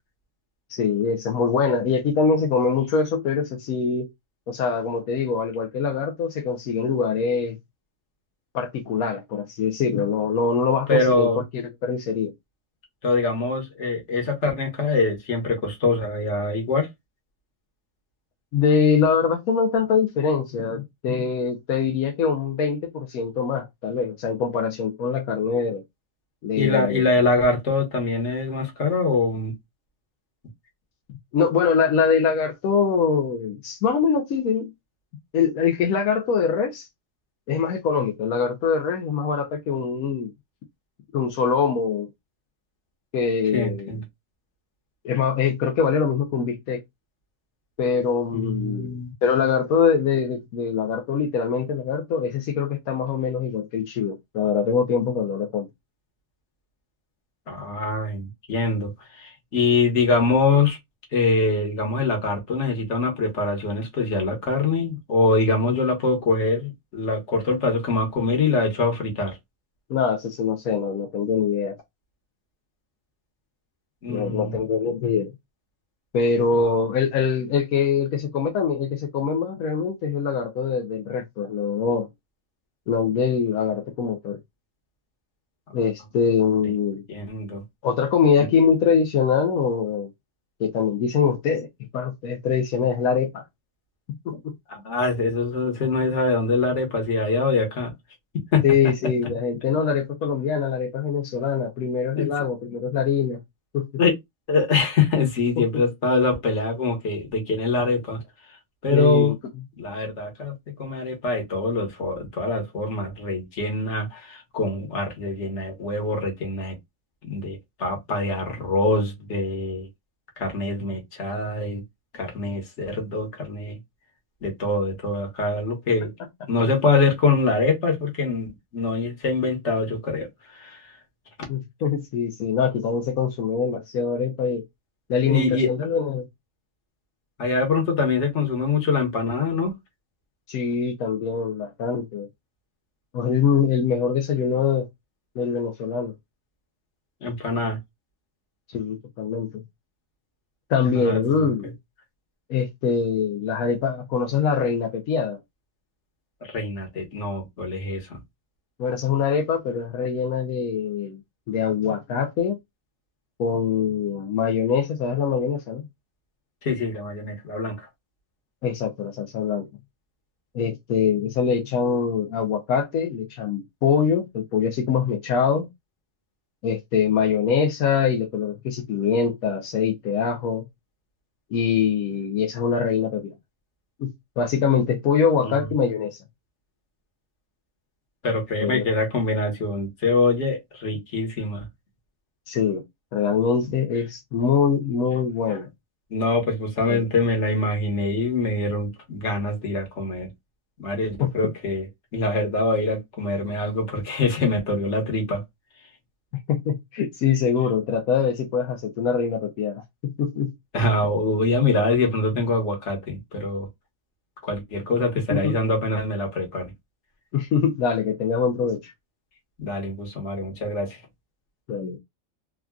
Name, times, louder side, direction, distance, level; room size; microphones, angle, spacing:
voice 1, 0.7-4.1 4.5-7.6 8.5-12.3 18.5-25.8 26.4-27.0 31.3-34.7 35.3-36.9 37.5-40.3 41.1-42.1 43.1-43.9 45.0-46.8 47.8-55.7 69.9-71.8 74.1-75.3 76.1-82.1 82.9-84.4 85.7-87.0 87.8-90.1 90.6-91.7 91.9-93.4 94.3-94.5 98.6-103.4 103.7-103.9 108.9-109.3 131.5-134.6 135.1-136.3 140.5-142.3 143.1-144.9 145.4-146.1 148.7-149.6 150.7-151.7 152.5-155.4 158.8-161.2 161.5-162.6 163.4-165.9 168.6-169.7 170.5-175.7 176.6-180.6 181.5-183.3 184.0-186.2 188.6-188.9 192.5-192.8 193.1-195.7 196.9-197.1 201.2-201.3 206.5-210.5 215.3-215.5 217.3-218.9 221.7-222.0, left 6 dB, 85° left, 1.1 m, -23 dB
voice 2, 10.9-11.4 13.0-16.9 26.6-29.5 43.5-44.0 48.3-49.1 57.5-58.9 59.2-60.8 61.1-69.4 74.0-74.6 76.6-76.8 87.1-87.6 88.4-88.5 94.7-97.9 98.5-98.6 102.2-102.4 104.0-104.1 104.5-108.2 108.8-109.3 109.8-116.8 117.2-119.9 120.4-121.8 122.1-123.8 124.4-126.1 126.5-128.5 128.7-130.8 135.3-135.7 137.4-139.8 147.2-147.8 151.0-151.5 156.4-158.2 166.6-167.9 185.4-185.6 188.2-191.6 195.5-195.6 196.1-200.3 200.8-205.4 210.7-213.7 214.4-216.7 219.6-221.0, left 3 dB, 55° left, 1.5 m, -24 dB
3.5 x 2.3 x 2.2 m
omnidirectional pair, 1.4 m